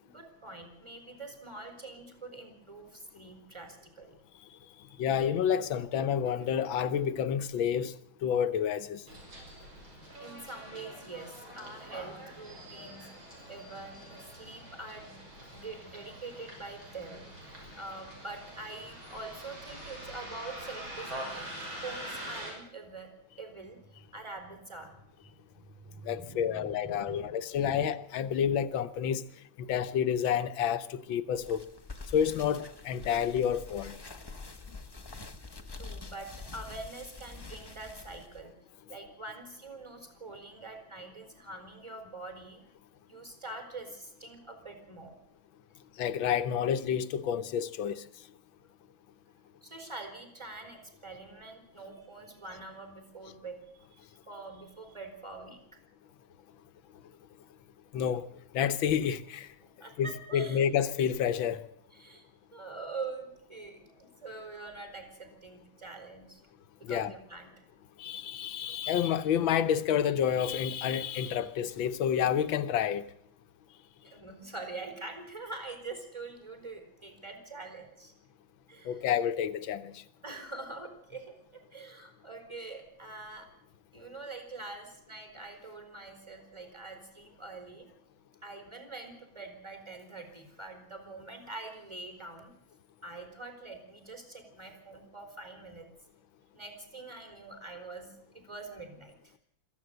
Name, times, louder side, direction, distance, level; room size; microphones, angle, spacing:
voice 1, 0.0-4.2 10.2-13.1 13.5-15.2 15.5-17.3 17.7-23.1 23.4-25.0 25.5-27.9 35.7-38.5 38.9-42.6 43.1-45.2 49.6-55.6 59.6-60.6 61.9-62.3 62.5-66.4 66.8-67.5 74.0-78.1 78.7-79.1 80.2-81.4 81.7-83.5 83.9-87.9 88.4-92.5 93.0-95.9 96.5-99.3, right 3 dB, 15° right, 4.0 m, -45 dB
voice 2, 5.0-7.9 8.2-9.0 26.1-29.2 29.7-31.6 32.1-33.9 46.0-48.0 57.9-58.2 58.5-59.5 60.0-61.6 66.8-67.1 68.0-73.0 78.9-79.9, left 8 dB, 75° left, 1.7 m, -29 dB
Bus, 9.1-22.5, right 1 dB, 80° right, 6.6 m, -45 dB
sound 1, 31.3-38.4, left 3 dB, 20° left, 0.8 m, -46 dB
22.0 x 15.0 x 8.0 m
omnidirectional pair, 2.2 m